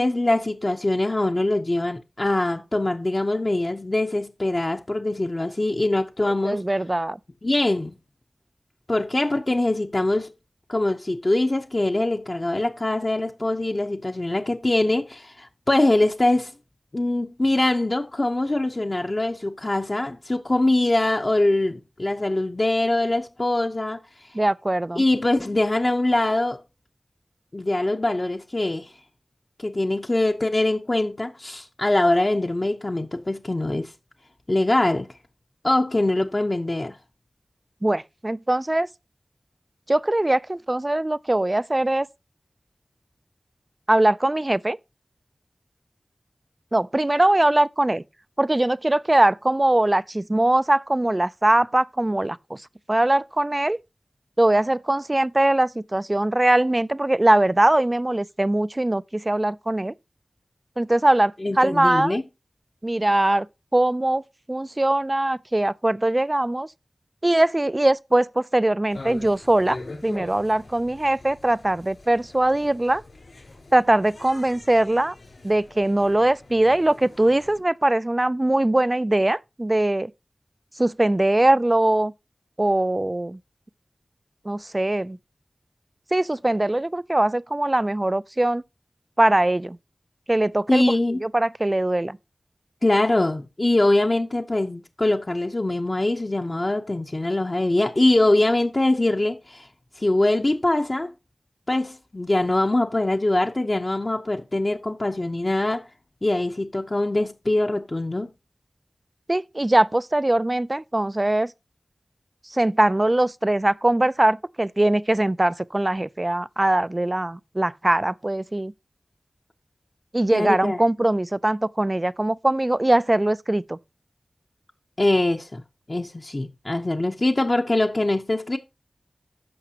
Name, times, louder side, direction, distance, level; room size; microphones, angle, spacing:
voice 1, 0.0-6.6 7.4-8.0 8.9-10.3 10.7-16.5 16.9-24.3 25.0-26.6 27.5-28.9 29.6-33.9 34.5-35.1 35.6-37.0 61.4-62.2 90.7-91.2 92.8-99.7 100.0-101.1 101.7-105.9 106.2-108.3 120.3-120.8 125.0-125.6 125.9-128.6, left 2 dB, 40° left, 0.8 m, -23 dB
voice 2, 6.4-7.2 24.3-25.0 37.8-38.9 39.9-42.1 43.9-44.8 46.7-48.0 48.4-52.6 52.9-53.8 54.4-59.9 60.8-62.2 62.8-63.5 63.7-64.2 64.5-66.7 67.2-73.0 73.7-75.1 75.4-80.1 80.8-82.1 82.6-83.4 84.5-85.2 86.1-88.6 89.2-89.8 90.3-90.9 91.2-92.2 109.3-111.5 112.5-118.7 120.1-123.8, right 1 dB, 30° right, 0.4 m, -21 dB
sound 1, 68.9-77.6, left 2 dB, 75° left, 4.3 m, -42 dB
14.0 x 6.0 x 2.8 m
wide cardioid pair, 75°, 0 cm